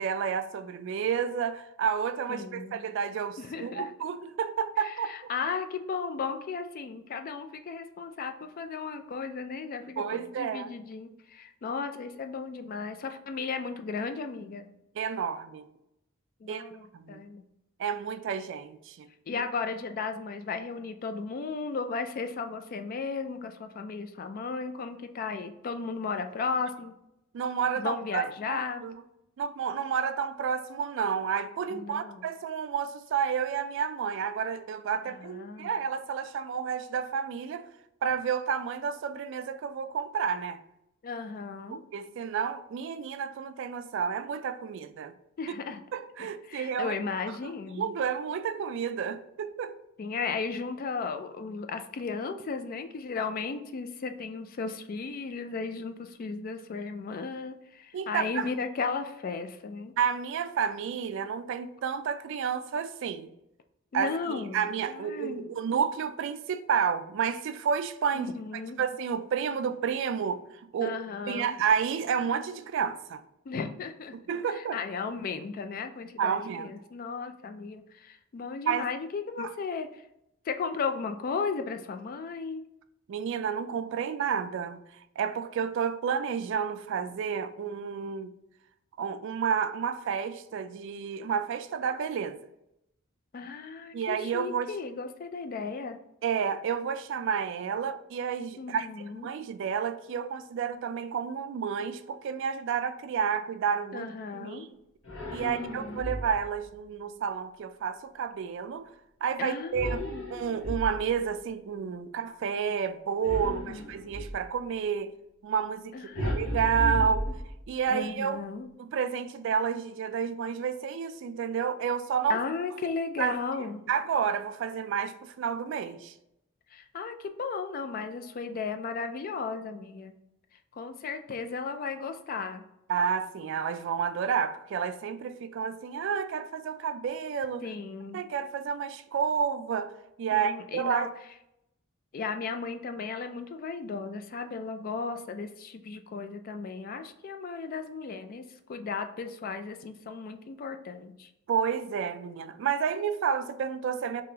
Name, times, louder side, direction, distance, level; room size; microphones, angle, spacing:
voice 1, 0.0-5.1 10.0-10.7 14.9-15.7 16.5-16.6 16.9-17.2 17.8-19.4 27.3-28.2 28.5-28.9 29.4-37.7 38.0-40.6 41.7-45.1 45.9-46.9 47.4-47.5 47.8-49.7 57.9-58.5 60.0-63.3 63.9-71.0 71.3-73.2 74.3-74.8 76.2-76.7 78.7-78.9 79.4-79.5 83.1-84.8 85.2-88.3 89.0-92.4 93.9-94.7 96.2-98.9 99.1-104.7 105.3-108.9 109.2-110.0 110.3-115.1 115.4-117.3 117.7-118.4 118.8-122.4 123.2-123.3 123.9-126.1 132.9-137.6 138.1-141.1 151.5-154.2, right 7 dB, 60° right, 0.3 m, -30 dB
voice 2, 2.3-2.8 3.4-3.9 4.8-14.7 16.4-17.5 19.3-26.9 27.8-28.8 31.7-32.2 35.1-35.8 41.0-41.8 45.4-45.8 46.2-47.9 50.0-59.9 63.9-65.5 68.1-68.8 70.8-71.6 73.5-74.1 74.5-80.0 80.4-82.6 93.3-96.0 98.6-99.3 103.9-104.7 105.4-106.1 109.4-110.3 113.4-113.9 115.9-116.6 117.9-118.7 122.3-123.8 126.7-130.2 130.7-132.6 137.6-138.2 140.3-141.1 142.1-151.3, left 5 dB, 45° left, 0.3 m, -35 dB
sound 1, 105.0-106.6 109.7-111.3 113.2-114.4 116.1-117.8, equal, 75° left, 1.1 m, -34 dB
3.8 x 2.8 x 2.8 m
head